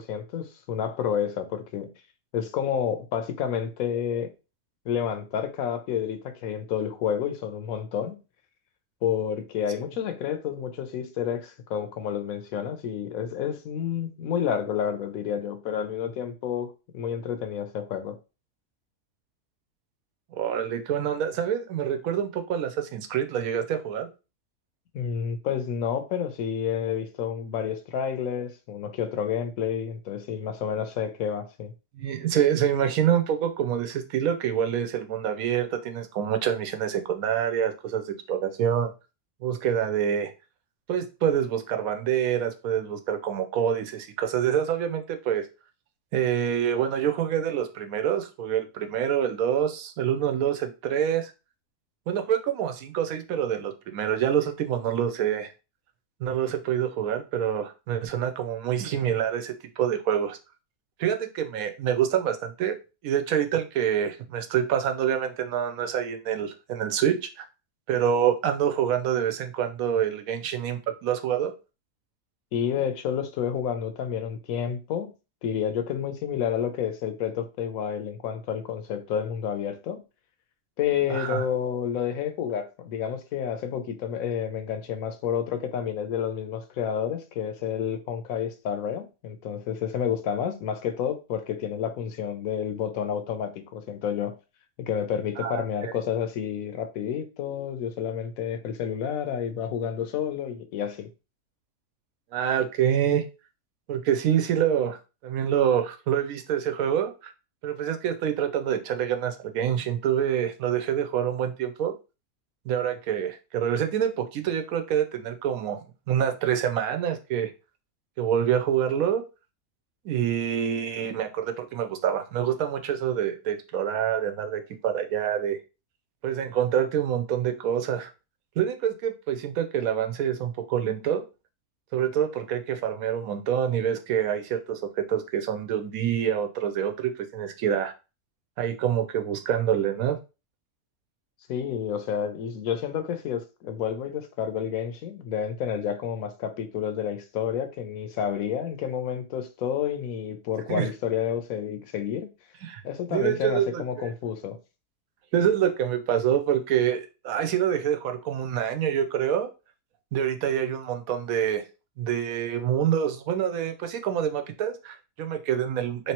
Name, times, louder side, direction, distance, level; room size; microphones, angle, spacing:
voice 1, 0.0-1.9 2.3-4.3 4.9-8.2 9.0-18.2 24.9-31.7 72.5-75.1 75.4-80.0 80.8-94.3 94.8-101.1 141.5-152.3 152.8-154.6, left 8 dB, 75° left, 1.0 m, -30 dB
voice 2, 20.3-24.1 32.0-38.9 39.4-40.3 40.9-45.5 46.1-51.3 52.1-55.5 56.2-60.4 61.0-62.8 63.0-67.5 67.9-71.5 81.1-81.5 95.4-95.9 102.3-103.2 103.9-105.0 105.2-107.3 107.6-111.9 112.7-117.5 118.2-119.2 120.0-125.6 126.2-128.1 128.6-131.2 131.9-137.9 138.6-140.2 150.7-150.9 152.6-152.8 153.1-153.8 155.3-159.5 160.1-161.6 162.0-166.1, right 9 dB, 75° right, 1.0 m, -26 dB
3.2 x 3.1 x 2.9 m
omnidirectional pair, 1.5 m